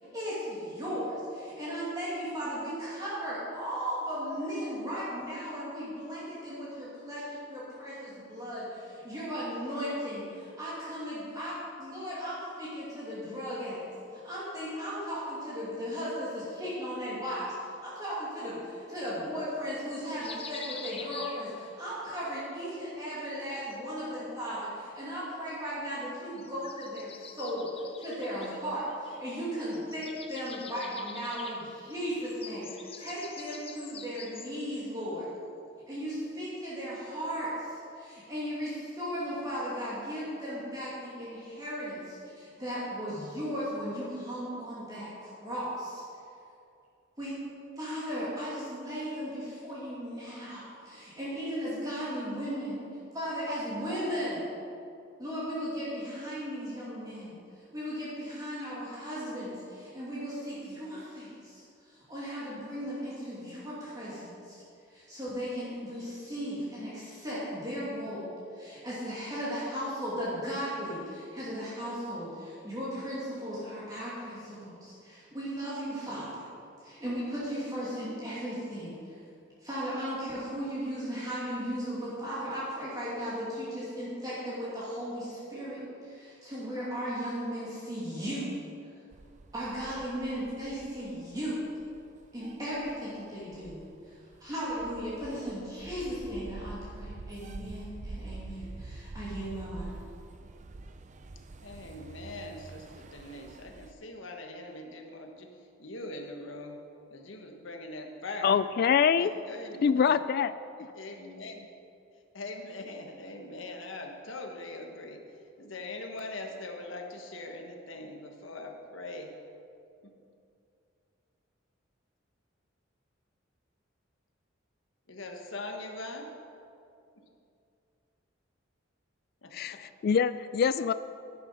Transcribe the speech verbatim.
It's yours. And I thank you, Father, we cover all the men right now and we blanket them with your blessed, your precious blood, your anointing. I come in, I, Lord, I'm speaking to the drug addicts. I'm thinking, I'm talking to the, the husbands that's cheating on their wives. I'm talking to the, to the boyfriends who's having sex with their girlfriends. I'm covering each and every last one of them, Father. And I pray right now that you go to their soul, to their heart, and you convict them right now in Jesus' name. Take them to their knees, Lord. And you speak to their hearts. And you restore them, Father God. Give them back the inheritance that was yours when you hung on that cross. We, Father, I just lay them before you now. And even as godly women, Father, as women, Lord, we will get behind these young men. We will get behind our husbands. And we will seek your face on how to bring them into your presence so they can receive and accept their role as the head of the household, the godly head of the household. Your principles are our principles. We love you, Father, and we put you first in everything. Father, I don't care who you use and how you use them, but Father, I pray right now that you just infect them with the Holy Spirit to where our young men see you. Our godly men, they see you in everything that they do. Hallelujah. But it's in Jesus' name that I pray. Amen and amen. I yield my mind. Amen, Sister Denise. I can see why the enemy didn't want you, you in the room, because you was bringing that fire. Okay. She brought that. Amen. Amen. Amen. I totally agree. Is there anyone else that would like to share anything before I pray? You got a song, Yvonne? Yes, yes, ma'am.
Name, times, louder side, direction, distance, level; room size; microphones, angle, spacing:
voice 1, 0.1-13.9 14.2-17.5 17.8-35.3 35.9-46.0 47.2-47.4 47.8-52.9 53.1-54.5 55.2-57.4 57.7-64.6 64.9-76.5 76.8-79.0 79.6-88.5 89.5-91.6 92.3-93.8 94.1-94.2 94.4-99.9, equal, 20° right, 2.6 m, -36 dB
sound 1, 20.2-21.9 23.4-24.4 26.3-29.3 29.6-34.8, left 6 dB, 30° left, 0.8 m, -46 dB
Aula Vaga - Empty Class, 89.1-103.9, right 2 dB, 40° right, 0.5 m, -46 dB
voice 2, 101.6-105.5 105.8-106.8 107.1-108.5 109.2-110.2 110.9-111.7 112.3-115.2 115.6-119.3 120.0-120.1 125.1-126.3 129.4-129.8 130.8-130.9, left 2 dB, 90° left, 1.3 m, -42 dB
voice 3, 108.4-109.3 109.8-110.5 110.8-110.9 129.5-129.7 130.0-130.9, left 7 dB, 55° left, 0.3 m, -24 dB
11.0 x 10.5 x 5.5 m
head